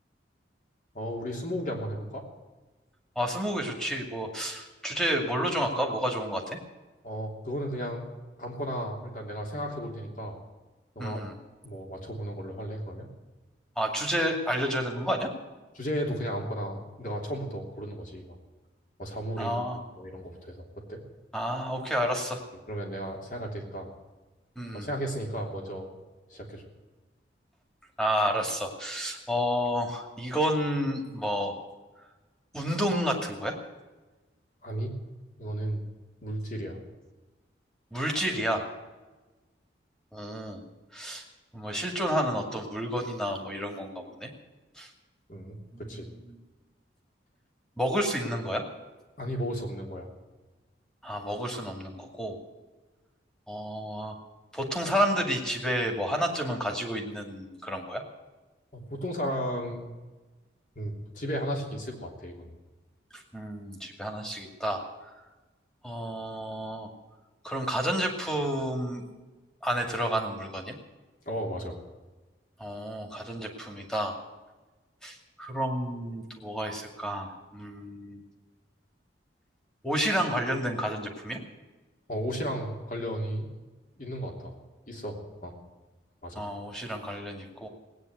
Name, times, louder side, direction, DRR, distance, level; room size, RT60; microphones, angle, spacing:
voice 1, 0.9-2.2 7.0-8.0 8.4-10.4 10.9-11.2 11.6-13.1 15.7-18.2 19.0-19.6 20.0-21.0 22.7-23.9 24.7-25.9 26.3-26.6 34.6-34.9 35.4-35.8 36.2-36.8 45.3-46.1 49.2-50.1 58.7-59.8 60.7-62.5 71.3-71.8 82.1-83.5 84.0-84.5 84.9-85.5 86.2-86.4, equal, 45° left, 1 dB, 3.1 m, -34 dB
voice 2, 3.2-6.6 11.0-11.3 13.8-15.3 19.4-19.8 21.3-22.4 24.6-24.9 28.0-31.6 32.5-33.6 37.9-38.7 40.1-40.6 40.9-41.2 41.5-44.3 44.8-44.9 45.7-46.4 47.8-48.7 51.0-52.4 53.5-54.2 54.5-58.0 63.1-64.8 65.8-66.9 67.4-69.0 69.6-70.8 72.6-74.2 75.0-78.2 79.8-81.4 86.4-87.7, equal, 5° left, 2 dB, 2.3 m, -30 dB
18.0 x 9.5 x 8.0 m, 1.2 s
head